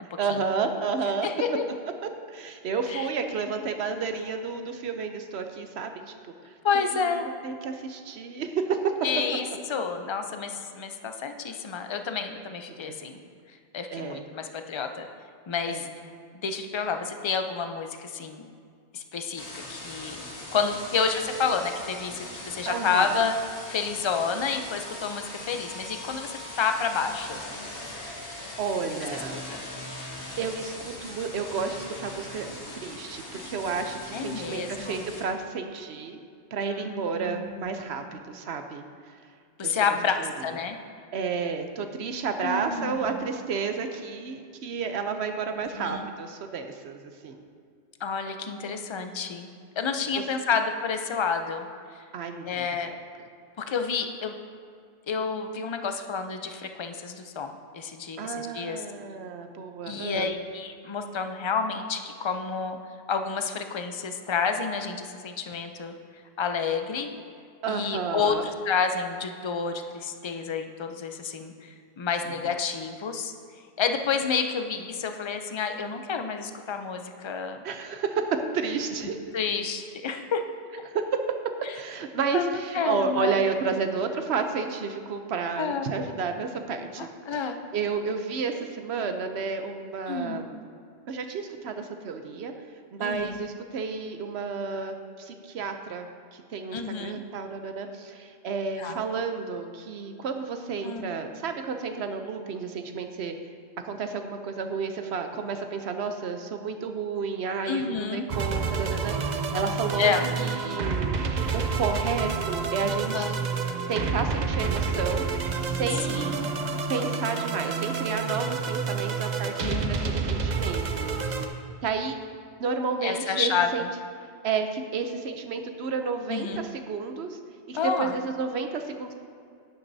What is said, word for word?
Um pouquinho. Aham, aham. Eu fui a que levantei bandeirinha do do filme Ainda Estou Aqui, sabe, tipo: "Todo Pois mundo é. tem que assistir". Isso, nossa, mas mas tá certíssima. Eu também eu também fiquei assim, eu fiquei É. muito mais patriota. Mas É. deixa eu te perguntar, você tem alguma música, assim, específica que quando porque hoje você falou, né, que teve isso, que você já Aham. estava felizona e foi escutou música feliz, mas e quando você tá pra baixo? O que você Olha, escuta? eu escuto mu eu gosto de escutar música triste, porque eu acho que É sentimento é mesmo? feito pra sentir, pra ir embora mais rápido, sabe. Você Então, abraça, tipo, né? eh, tô triste, abraça o a tristeza que que ela vai embora mais Sim. rápido, eu sou dessas, assim. Olha, que interessante. Eu não tinha Você pensado por esse lado. Ai, menina. Eh, porque eu vi eu eu vi um negócio falando de frequências do som esse dia esses dias, Ah, boa. e Hã. aí mostrando realmente que como algumas frequências trazem na gente esse sentimento alegre, e outros Aham. trazem de dor, de tristeza e todos esses, assim, mais negativos. Aí depois meio que eu vi isso, eu falei assim: "Ai, eu não quero mais escutar música" Triste. "triste". Eu Mas, não quero ó, olha mais. eu trazendo outro fato científico pra Hã. te ajudar nessa parte. Hã. Eu eu vi essa semana, né, uma Hum. eu já tinha escutado essa teoria, mas eu Uhum. escutei uma psiquiatra que tem um Instagram e Uhum. tal nã-nã-nã, eh, Tá. falando que quando você Hum. entra sabe quando você entra no looping de sentimento, você acontece alguma coisa ruim, aí você fa começa a pensar: "Nossa, eu sou muito ruim, ai, eu não dei Uhum. conta, nã-nã-nã". Ela falou É. que o correto é a Hã. gente tentar sentir a emoção sem Sim. pensar demais, sem criar novos pensamentos a partir daquele Uhum. sentimento. Que aí, Essa é a normalmente, esse chave. senti é, que esse sentimento dura noventa Uhum. segundos, e que depois desses Oh. noventa segundos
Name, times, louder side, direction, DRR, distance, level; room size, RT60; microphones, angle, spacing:
voice 1, 0.2-1.3 2.3-6.1 6.4-7.2 7.4-8.9 12.9-13.0 13.9-14.2 15.7-15.8 22.7-23.1 28.6-29.4 30.4-32.5 32.8-36.2 36.5-38.8 39.6-39.7 40.2-40.3 41.1-47.4 50.2-50.3 52.1-52.6 58.2-60.3 67.6-68.5 77.6-79.2 80.9-81.2 81.7-87.1 87.7-90.6 91.1-92.5 92.9-96.1 96.3-103.3 103.8-111.2 111.5-113.4 113.9-115.3 115.6-116.5 116.9-119.8 120.1-121.6 121.8-122.2 122.6-123.8 124.4-127.4 127.7-129.1, right 5 dB, 70° right, 6 dB, 0.9 m, -31 dB
voice 2, 1.2-1.6 2.9-3.1 6.6-7.3 9.0-13.2 13.7-15.1 15.5-15.9 16.3-18.4 18.9-20.2 20.5-23.4 23.7-27.4 29.5-29.6 34.1-35.1 36.6-37.7 38.1-38.2 39.6-40.8 42.4-43.3 45.8-46.1 48.0-49.5 49.8-51.7 51.9-52.0 52.4-52.9 53.6-54.4 55.1-58.8 59.9-62.8 63.1-65.9 66.4-67.1 67.7-73.3 73.8-77.6 79.3-80.4 81.6-81.7 82.3-83.5 85.6-85.9 87.0-87.6 90.1-90.4 93.0-93.5 96.7-97.2 98.8-99.0 100.8-101.2 107.7-108.3 110.0-110.2 113.1-113.3 116.1-116.5 119.6-120.8 123.0-123.9 126.3-126.6 127.8-128.2, left 5 dB, 40° left, 6 dB, 0.4 m, -29 dB
sound 1, 19.4-35.2, left 1 dB, 75° left, 1.9 m, -40 dB
sound 2, 108.3-121.5, right 5 dB, 45° right, 0.7 m, -29 dB
11.0 x 9.9 x 2.7 m, 2.3 s
omnidirectional pair, 1.2 m